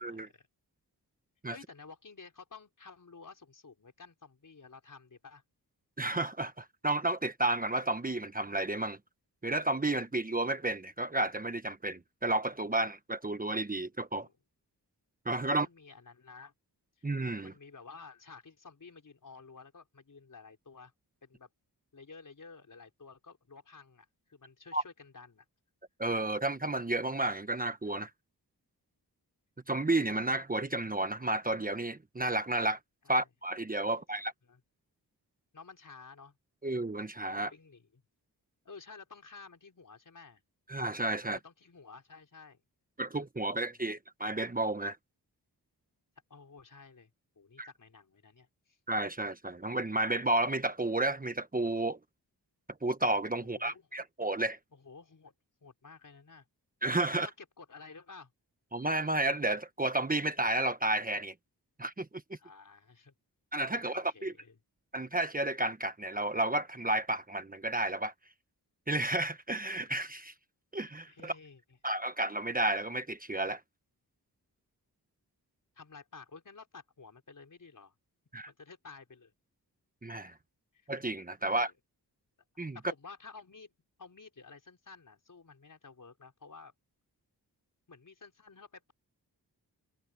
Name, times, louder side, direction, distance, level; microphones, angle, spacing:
voice 1, 0.1-0.5 1.5-5.4 14.2-14.4 15.5-16.5 17.0-17.1 17.4-20.9 21.2-21.5 21.9-25.4 33.0-33.3 33.9-34.0 34.5-34.6 35.5-36.4 37.3-38.0 38.6-40.4 41.2-42.6 43.6-44.0 46.3-48.8 53.5-53.9 54.7-55.3 55.6-56.4 57.1-58.3 62.4-63.1 63.7-64.6 71.1-71.8 75.7-77.9 78.5-79.3 80.7-80.9 81.4-81.7 82.7-83.7 84.0-86.7 87.9-88.9, left 4 dB, 50° left, 5.0 m, -52 dB
voice 2, 6.0-9.0 9.4-14.3 15.2-15.7 17.0-17.5 24.7-24.8 26.0-28.1 29.7-32.8 33.1-34.3 36.6-37.5 40.7-41.4 43.0-45.0 47.6-47.7 48.9-52.0 52.8-54.6 56.8-57.3 58.7-61.3 61.8-62.2 63.5-64.3 64.9-68.1 68.9-70.3 70.7-71.3 71.8-73.6 78.3-78.5 80.0-80.3 80.9-81.7 82.6-82.7, right 2 dB, 20° right, 1.2 m, -32 dB
cardioid pair, 70°, 39 cm